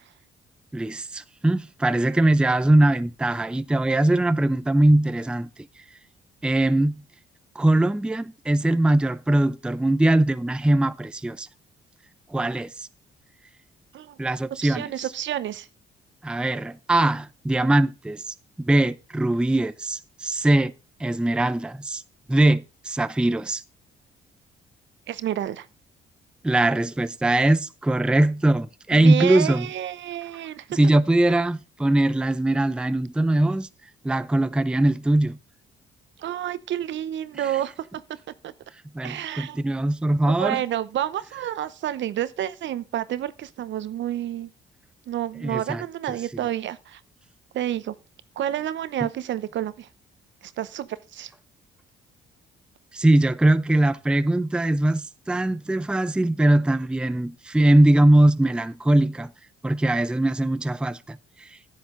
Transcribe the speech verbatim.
Listo. Mm, Parece que me llevas una ventaja y te voy a hacer una pregunta muy interesante. Em, Colombia es el mayor productor mundial de una gema preciosa. ¿Cuál es? Las Opciones, opciones. opciones. A ver, A, diamantes, B, rubíes, C, esmeraldas, D, zafiros. Esmeralda. La respuesta es correcto. E incluso, Bien. si yo pudiera poner la esmeralda en un tono de voz, la colocaría en el tuyo. Ay, qué lindo. Bueno, continuemos, por favor. Bueno, vamos a salir de este desempate porque estamos muy... No, no va ganando Exacto, nadie sí. todavía. Te digo, ¿cuál es la moneda oficial de Colombia? Está súper fácil. Sí, yo creo que la pregunta es bastante fácil, pero también, bien, digamos, melancólica, porque a veces me hace mucha falta.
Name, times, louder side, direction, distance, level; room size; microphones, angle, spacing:
voice 1, 0.7-5.5 6.4-7.0 7.6-11.5 12.3-12.9 14.2-15.1 16.2-18.2 18.6-20.7 21.0-22.0 22.3-23.6 26.4-29.7 30.7-33.7 34.0-35.4 38.9-40.6 45.4-45.8 46.1-46.2 52.9-59.3 59.6-61.5, right 1 dB, 5° right, 0.5 m, -21 dB
voice 2, 14.6-15.7 25.1-25.7 28.9-30.8 36.2-38.0 38.4-38.5 39.0-39.6 40.3-44.5 45.1-47.0 47.5-47.9 48.4-49.9 50.4-51.3, right 11 dB, 70° right, 0.8 m, -29 dB
9.9 x 8.4 x 3.8 m
cardioid pair, 90°, 20 cm